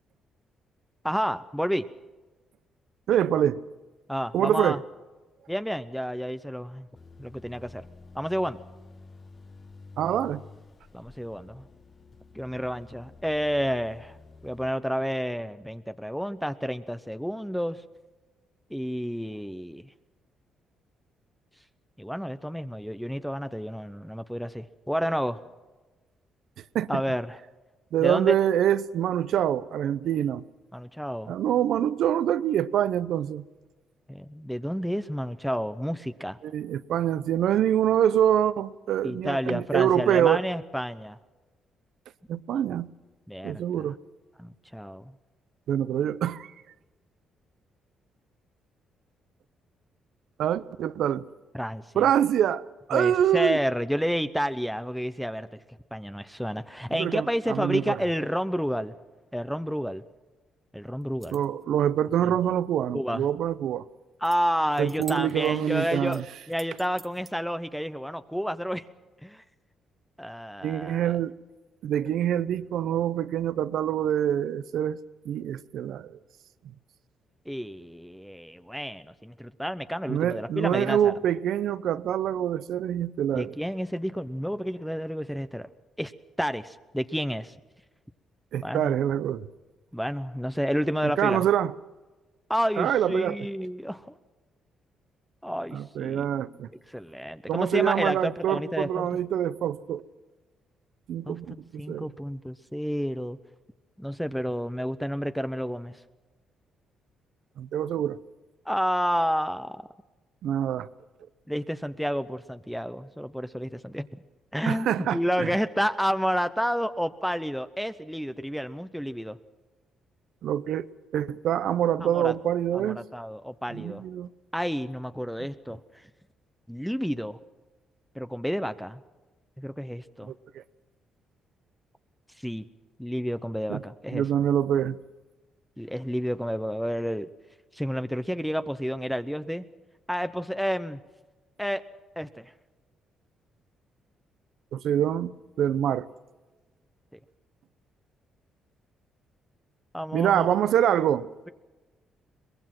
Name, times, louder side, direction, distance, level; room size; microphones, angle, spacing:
voice 1, 1.0-1.8 4.1-4.8 5.5-6.9 7.2-7.8 8.1-8.6 10.9-11.7 12.3-14.2 14.4-17.8 18.7-19.8 22.0-25.4 26.9-27.4 28.0-28.3 30.7-31.3 34.1-36.4 39.0-41.2 43.3-43.6 44.4-45.1 51.5-52.1 52.9-55.5 55.9-58.9 59.3-60.0 60.7-61.4 62.2-62.3 62.9-63.2 64.2-66.2 66.5-68.8 69.2-69.4 70.2-71.1 77.5-81.1 83.4-85.7 86.0-86.1 86.4-87.5 88.6-88.9 89.9-91.5 92.5-94.0 95.4-96.5 96.9-99.1 101.3-101.4 101.8-103.4 104.0-106.0 108.7-109.8 111.5-114.0 114.5-119.4 122.0-122.3 122.7-124.0 124.5-125.8 126.7-127.4 128.2-129.0 129.6-130.3 132.4-132.6 133.0-134.2 135.8-137.3 137.7-139.6 140.1-141.0 141.6-141.8 142.2-142.5 149.9-150.5, equal, ahead, 0.7 m, -30 dB
voice 2, 3.1-3.6 4.3-4.8 10.0-10.4 26.7-26.9 27.9-30.4 31.3-33.4 36.4-40.4 42.3-42.9 43.4-44.0 45.7-46.5 50.4-51.3 52.0-52.6 52.9-53.6 56.9-58.0 61.3-63.8 64.8-66.3 70.6-71.3 71.8-75.0 75.2-76.2 80.1-83.6 88.5-89.5 91.0-91.7 92.8-93.4 95.7-96.7 97.5-100.0 101.1-102.1 107.6-108.2 110.4-110.9 114.7-115.6 120.4-120.9 121.1-123.0 123.7-124.3 130.2-130.6 133.7-133.8 134.1-135.0 144.7-146.1 150.1-151.3, right 10 dB, 75° right, 0.7 m, -25 dB
sound 1, 7.0-14.7, left 3 dB, 40° left, 1.4 m, -50 dB
sound 2, 61.0-61.6 64.2-64.4 64.7-65.6 66.1-67.3, right 3 dB, 25° right, 1.1 m, -47 dB
23.0 x 20.5 x 6.0 m
cardioid pair, 90°, 0 cm